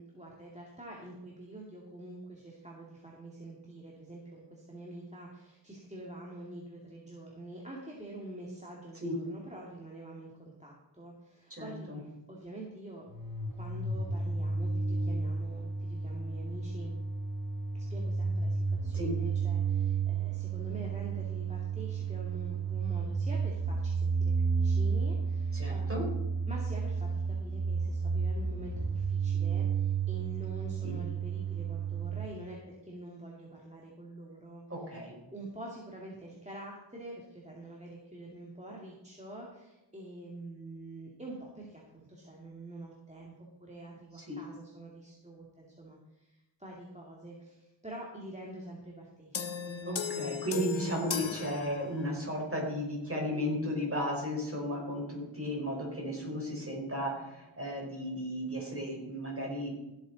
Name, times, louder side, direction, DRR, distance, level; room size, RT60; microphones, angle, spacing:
voice 1, 0.0-13.1 13.5-16.9 17.7-26.2 26.5-34.6 35.3-50.7, right 1 dB, 15° right, -3 dB, 2.2 m, -46 dB
voice 2, 11.5-12.0 18.9-19.1 25.5-26.0 30.8-31.0 34.7-35.2 44.1-44.4 49.9-59.7, equal, 30° right, -2 dB, 4.8 m, -35 dB
sound 1, 13.1-32.3, right 5 dB, 45° right, 1.4 m, -32 dB
sound 2, 49.3-52.3, left 7 dB, 90° left, 0.9 m, -37 dB
16.5 x 8.1 x 4.0 m, 0.95 s
wide cardioid pair, 55°, 45 cm